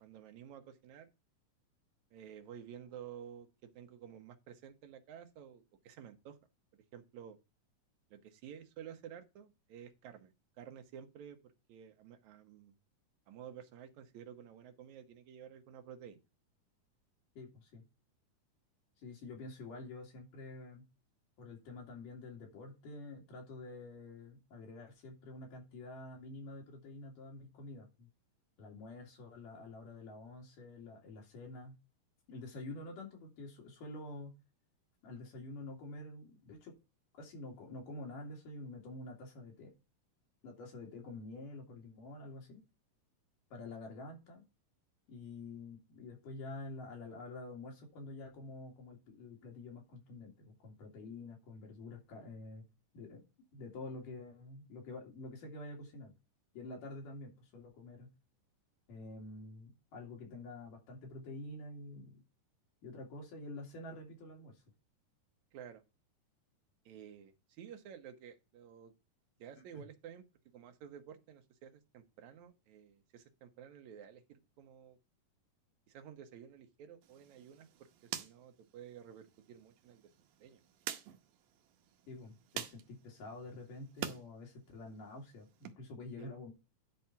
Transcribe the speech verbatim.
cuando me animo a cocinar, eh, voy viendo qué tengo como más presente en la casa o, o qué se me antoja. Por ejemplo, lo que sí suelo hacer harto es carne. Carne siempre porque a, a, a modo personal considero que una buena comida tiene que llevar alguna proteína. Sí, pues sí. Sí, sí, yo pienso igual, yo siempre, por el tema también del deporte, trato de agregar siempre una cantidad mínima de proteína a todas mis comidas. El almuerzo, a la, a la hora de la once, la, en la cena. El desayuno no tanto porque su- suelo al desayuno no comer, de hecho casi no, co- no como nada al desayuno, me tomo una taza de té, una taza de té con miel o con limón, algo así, para la garganta. Y, y después ya en la- a la, a la hora de almuerzo es cuando ya como, como el, pl- el platillo más contundente, pues, con proteínas, con verduras, ca- eh, de, de todo lo que, lo que, va- lo que sé que vaya a cocinar. Y en la tarde también, pues suelo comer em, algo que tenga bastante proteína y, y otra cosa. Y en la cena repito el almuerzo. Claro. Eh, sí, o sea, lo que, lo que hace igual está bien porque como haces deporte, no sé si haces temprano, eh, si haces temprano lo ideal es ir como quizás un desayuno ligero o en ayunas porque si no te puede repercutir mucho en el desempeño. Sí, pues, te sentís pesado de repente o a veces te dan náuseas. Incluso puedes llegar a, vom-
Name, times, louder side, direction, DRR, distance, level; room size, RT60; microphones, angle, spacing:
voice 1, 0.0-1.1 2.1-6.4 6.7-7.4 8.1-12.8 13.3-16.2 65.5-65.8 66.9-68.9 69.4-70.2 70.5-75.0 75.9-80.1 80.4-80.6 86.2-86.3, right 9 dB, 65° right, 7 dB, 2.3 m, -52 dB
voice 2, 17.4-17.8 19.0-20.8 21.4-28.1 28.6-31.7 32.3-34.4 35.0-36.8 37.1-39.7 40.4-42.6 43.5-44.4 45.1-52.6 52.9-53.2 53.5-56.1 56.5-58.1 58.9-62.2 62.8-64.6 69.7-69.8 82.1-86.5, left 2 dB, 75° left, 0 dB, 4.1 m, -48 dB
sound 1, 77.0-84.2 84.6-85.7, right 11 dB, 85° right, 2.6 m, -48 dB
10.5 x 4.1 x 5.8 m, 0.28 s
omnidirectional pair, 3.8 m